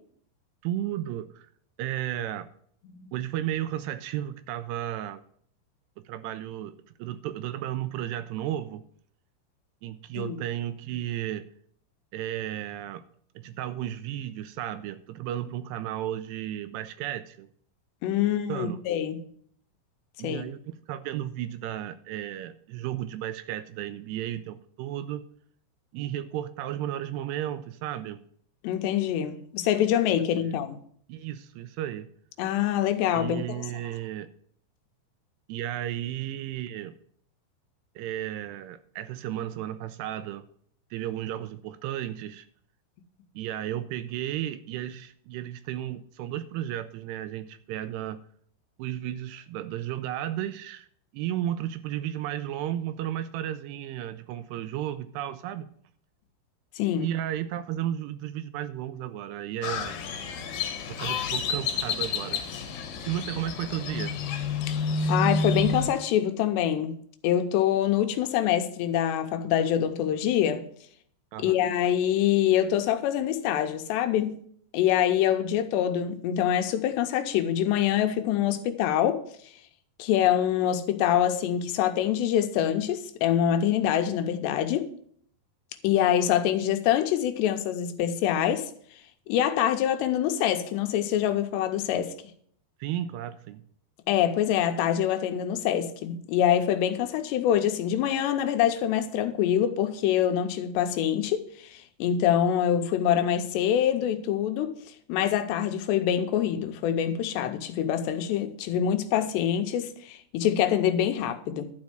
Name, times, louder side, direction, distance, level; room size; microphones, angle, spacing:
voice 1, 0.6-1.5 1.8-2.5 3.1-5.2 6.1-6.7 7.0-8.8 9.8-11.5 12.1-13.0 13.4-17.5 18.2-18.8 20.2-25.3 25.9-28.2 31.1-32.1 33.1-34.3 35.5-36.9 38.0-40.4 40.9-42.5 43.4-48.2 48.8-50.9 51.1-55.7 57.0-60.0 61.0-62.4 63.1-64.2 71.3-71.6 92.8-93.6, right 12 dB, 85° right, 2.5 m, -33 dB
voice 2, 18.0-19.2 20.2-20.5 28.6-30.8 32.4-33.7 56.8-57.1 64.6-64.8 65.1-67.0 67.2-70.6 71.4-74.4 74.7-79.6 80.0-84.9 85.8-92.1 94.1-111.7, left 10 dB, 85° left, 2.9 m, -25 dB
Crow, 59.6-65.9, left 4 dB, 65° left, 2.6 m, -29 dB
12.0 x 5.3 x 7.6 m
omnidirectional pair, 5.0 m